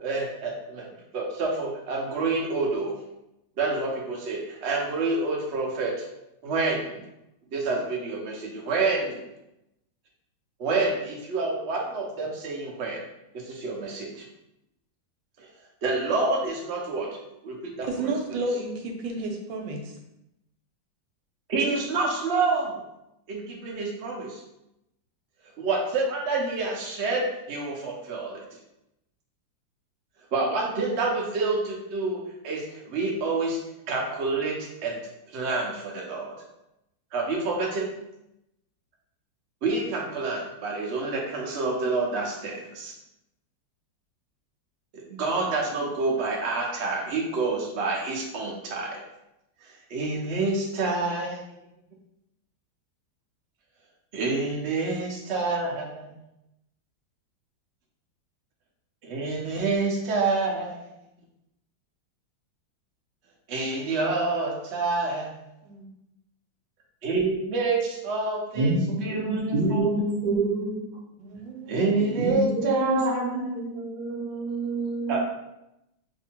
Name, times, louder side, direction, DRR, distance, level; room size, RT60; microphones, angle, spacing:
voice 1, 0.0-2.9 3.6-6.1 6.4-7.0 7.5-9.2 10.6-13.0 13.3-14.2 15.4-15.5 15.8-17.1 17.4-18.1 21.5-22.8 23.3-24.4 25.6-28.4 30.3-33.6 33.9-35.0 35.3-36.3 37.1-37.9 39.6-42.9 44.9-49.0 49.6-51.5 54.1-56.0 59.0-60.9 63.5-65.3 67.0-68.7 69.0-70.0 71.7-73.7 75.1-75.2, right 3 dB, 70° right, -1 dB, 0.6 m, -28 dB
voice 2, 17.8-20.0 65.6-65.9 69.1-69.3 71.2-72.1, right 2 dB, 90° right, 2 dB, 1.3 m, -32 dB
voice 3, 68.5-70.8 72.2-75.2, right 2 dB, 35° right, -6 dB, 1.0 m, -27 dB
2.8 x 2.6 x 4.3 m, 0.87 s
omnidirectional pair, 2.0 m